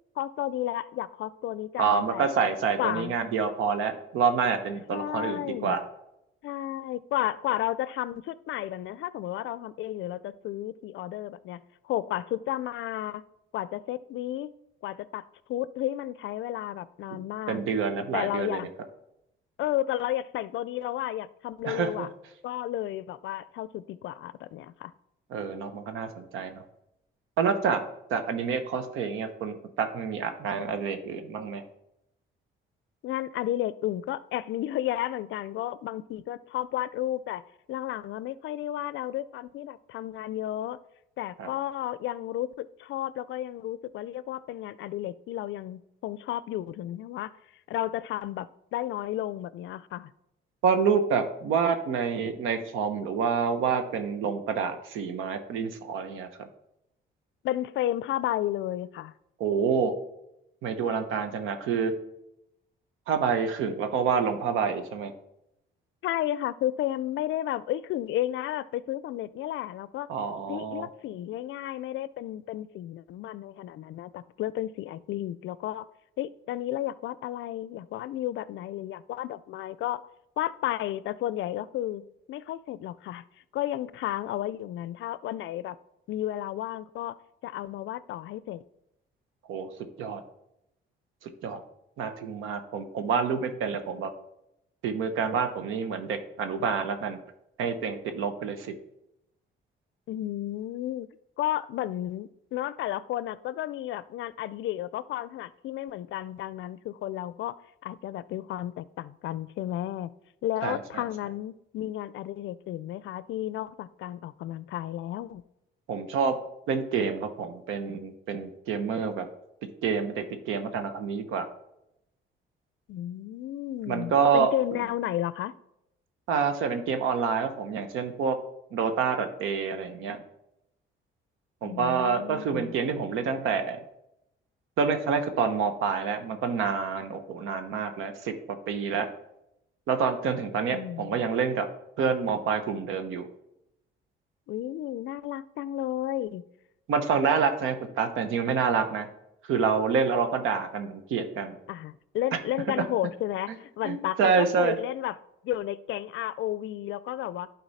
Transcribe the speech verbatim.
คอสตัวนี้แล้วอยากคอสตัวนี้จัอ๋องมันก็ใส่ใส่ตัวกว่านี้งานเดียวพอแล้วรอบหน้าอยากเป็นตัวใช่ละครอื่นดีกว่าใช่กว่ากว่าเราจะทำชุดใหม่แบบเนี้ยถ้าสมมติว่าเราทำเองหรือเราจะซื้อพรีออเดอร์แบบเนี้ยโหกว่าชุดจะมากว่าจะเซ็ตวีคกว่าจะตัดชุดเฮ้ยมันใช้เวลาแบบนานมากเป็นเดือนนะหแต่ลายเดือนเราอยากเลยนะครับ เออแต่เราอยากแต่งตัวนี้แล้วอ่ะอยากทำเร็วๆอ่ะ ก็เลยแบบว่าเช่าชุดดีกว่าแบบเนี้ยค่ะเออเนาะมันก็น่าสนใจเนาะแล้วนอกจากจากอนิเมะคอสเพลย์เนี่ยคุณคุณตั๊กมันมีอ่านงานอะไรอื่นบ้างไหมงานอดิเรกอื่นก็แอบมีเยอะแยะเหมือนกันก็บางทีก็ชอบวาดรูปแต่หลังๆอะไม่ค่อยได้วาดเอาด้วยความที่แบบทำงานเยอะแต่ก็ครับยังรู้สึกชอบแล้วก็ยังรู้สึกว่าเรียกว่าเป็นงานอดิเรกที่เรายังคงชอบอยู่ถึงแม้ว่าเราจะทำแบบได้น้อยลงแบบเนี้ยค่ะ วาดรูปแบบวาดในในคอมหรือว่าวาดเป็นลงกระดาษสีไม้ปริ้นสออะไรเงี้ยครับเป็นเฟรมผ้าใบเลยค่ะโอ้ไม่ดูอลังการจังนะคือผ้าใบขึงแล้วก็วาดลงผ้าใบใช่ไหมใช่ค่ะคือเฟรมไม่ได้แบบเอ้ยขึงเองนะแบบไปซื้อสำเร็จเนี่ยแหละแล้วก็อ๋อเฮ้ยเลือกสีง่ายๆไม่ได้เป็นเป็นสีน้ำมันในขนาดนั้นนะแต่เลือกเป็นสีอะคริลิกแล้วก็เฮ้ยตอนนี้เราอยากวาดอะไรอยากวาดวิวแบบไหนหรืออยากวาดดอกไม้ก็วาดไปแต่ส่วนใหญ่ก็คือไม่ค่อยเสร็จหรอกค่ะก็ยังค้างเอาไว้อยู่นั้นถ้าวันไหนแบบมีเวลาว่างก็จะเอามาวาดต่อให้เสร็จ โหสุดยอดสุดยอดน่าทึ่งมากผมผมวาดรูปไม่เป็นเลยผมแบบฝีมือการวาดผมนี่เหมือนเด็กอนุบาลแล้วกันให้เต็งติดลบไปเลยสิอืมก็เหมือนเนาะแต่ละคนอ่ะก็จะมีแบบงานอดิเรกแล้วก็ความถนัดที่ไม่เหมือนกันดังนั้นคือคนเราก็อาจจะแบบเป็นความแตกต่างกันใช่ไหมแล้วใช่ใช่ใช่ ทางนั้นมีงานอดิเรกอื่นไหมคะที่นอกจากการออกกำลังกายแล้วผมชอบเล่นเกมครับผมเป็นเป็นเกมเมอร์แบบติดเกมเป็นเด็กติดเกมแล้วกันนะคำนี้ดีกว่าอืมมันก็เป็นเกมแนวไหนเหรอคะอ่าส่วนเป็นเกมออนไลน์ครับผมอย่างเช่นพวก โดต้า ดอท เอ อะไรอย่างเงี้ยผมอืว่าก็คือเป็นเกมมที่ผมเล่นตั้งแต่เริ่มเล่นครั้งแรกคือตอนมปลายแล้วมันก็นานโอ้โหนานมากแล้วสิบกว่าปีแล้วแล้วตอนจนถึงตอนเนี้ยอืผมก็ยังเล่นมกับเพื่อนมปลายกลุ่มเดิมอยู่อุ้ยน่ารักจังเลยมันฟังน่ารักใช่ไหมคุณตั๊กแต่จริงๆมันไม่น่ารักนะคือเราเล่นแล้วเราก็ด่ากันเกลียดกัน อ่าเล่นเล่นกันโหดใช่ไหมเหมือนตั๊กใช่ก็จะเคใช่ ยเล่นแบบอยู่ในแก๊ง อาร์ โอ วี แล้วก็แบบว่า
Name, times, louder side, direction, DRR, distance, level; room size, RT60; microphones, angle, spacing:
voice 1, 0.2-2.3 2.8-3.2 4.9-5.8 6.4-13.2 13.5-14.5 14.8-17.6 18.1-18.7 19.6-22.1 22.4-24.9 33.0-40.8 41.2-47.3 47.7-50.1 57.4-59.1 66.0-70.1 70.5-75.9 76.2-80.1 80.4-82.0 82.3-83.2 83.5-85.8 86.1-88.6 100.1-101.1 101.4-110.1 110.4-115.4 122.9-125.5 131.6-132.7 140.7-141.3 144.5-146.4 151.7-155.2 155.4-157.5, left 13 dB, 75° left, 17 dB, 0.4 m, -32 dB
voice 2, 1.8-5.8 17.5-18.6 21.6-22.1 25.3-26.6 27.4-27.8 28.1-31.6 41.4-41.5 50.6-56.5 59.4-59.9 60.6-61.9 63.1-65.1 70.1-70.9 89.5-90.2 91.2-91.6 92.0-94.1 94.8-97.2 97.6-98.7 110.6-111.0 115.9-116.3 116.7-119.3 119.8-121.5 123.9-124.5 126.3-128.4 128.7-130.2 131.6-133.8 134.8-139.1 139.9-141.7 142.0-143.3 146.9-149.1 149.5-151.6 153.8-154.8, right 6 dB, 90° right, 8 dB, 1.0 m, -27 dB
11.5 x 4.3 x 4.1 m, 0.83 s
cardioid pair, 90°, 20 cm